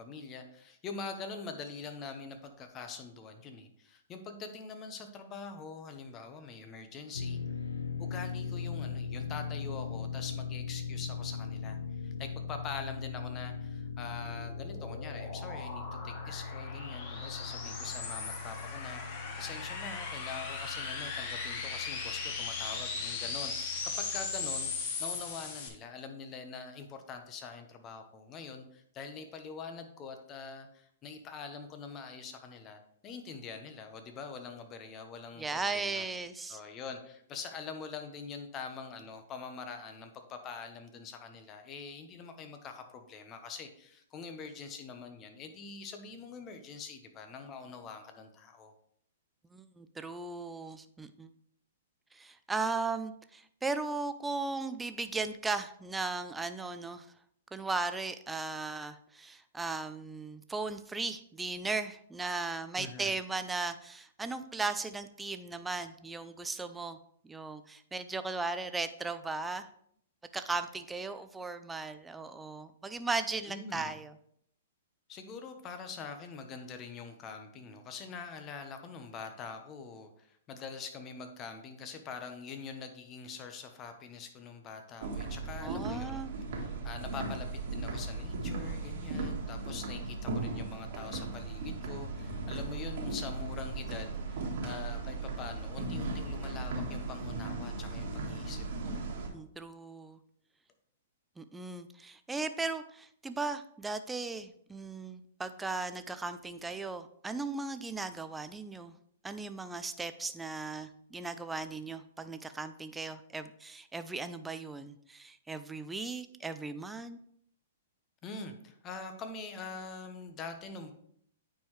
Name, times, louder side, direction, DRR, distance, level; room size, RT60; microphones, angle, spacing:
voice 1, 0.0-7.4 8.0-36.0 36.5-48.7 62.8-63.1 73.5-74.0 75.1-86.2 86.6-99.0 118.2-120.9, left 5 dB, 30° left, 6 dB, 1.0 m, -44 dB
sound 1, 7.1-24.8, left 5 dB, 90° left, 0.6 m, -40 dB
sound 2, 13.9-25.7, left 5 dB, 45° left, 1.4 m, -38 dB
voice 2, 35.4-36.6 49.5-51.3 52.1-57.1 57.5-67.0 67.2-69.7 70.3-74.1 85.6-86.3 99.3-100.2 101.4-109.0 109.2-117.2, right 3 dB, 10° right, 10 dB, 0.5 m, -37 dB
sound 3, 85.0-99.3, right 3 dB, 60° right, 1.6 m, -37 dB
9.2 x 4.5 x 3.2 m, 0.66 s
hypercardioid pair, 125°, 0 cm